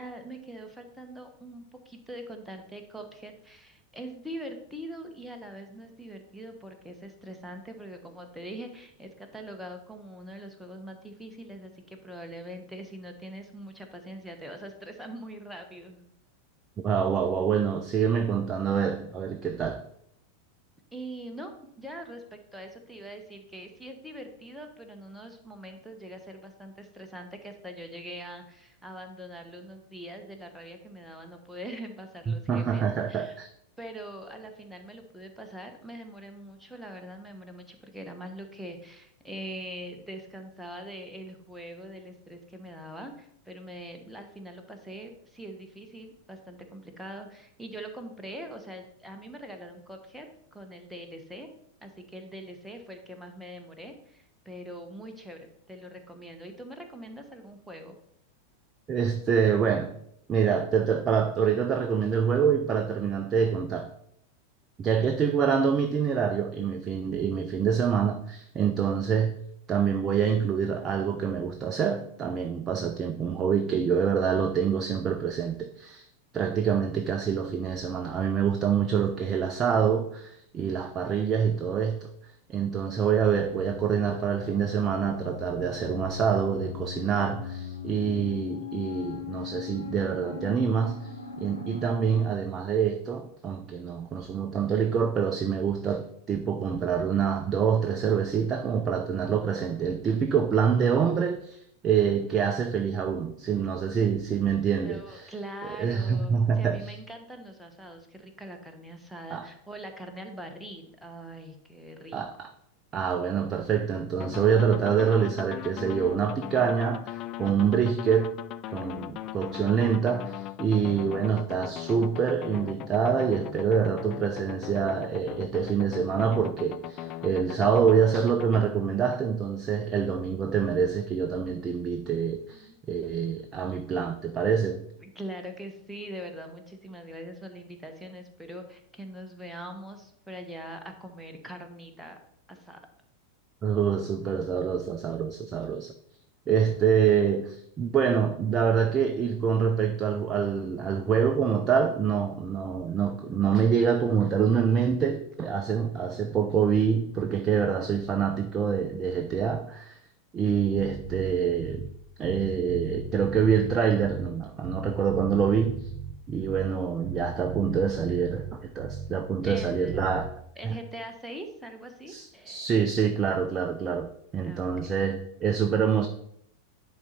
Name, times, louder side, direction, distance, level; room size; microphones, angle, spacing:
voice 1, 0.0-16.1 20.9-21.5 21.8-33.4 33.8-50.3 50.5-51.5 51.8-58.0 64.9-65.0 104.8-112.2 132.5-132.8 135.0-142.2 142.5-142.8 169.2-170.1 170.6-172.7 174.4-175.0, right 1 dB, 5° right, 1.2 m, -43 dB
voice 2, 16.8-19.8 32.3-33.5 58.9-59.9 60.3-63.9 64.8-69.4 69.7-76.1 76.3-105.3 105.6-106.9 109.3-109.5 112.1-112.5 112.9-118.3 118.7-134.8 143.6-145.9 146.5-160.0 160.3-161.9 162.2-165.9 166.3-170.3 170.6-170.7 172.1-176.1, right 7 dB, 25° right, 0.5 m, -26 dB
sound 1, 83.0-92.3, left 6 dB, 80° left, 1.2 m, -39 dB
sound 2, 114.2-128.6, left 13 dB, 35° left, 0.3 m, -39 dB
Bass guitar, 160.7-162.0 162.2-164.4 164.6-166.8 167.0-169.2 169.4-170.3, right 4 dB, 45° right, 0.9 m, -36 dB
10.0 x 4.0 x 4.3 m
figure-of-eight pair, 90°, 0 cm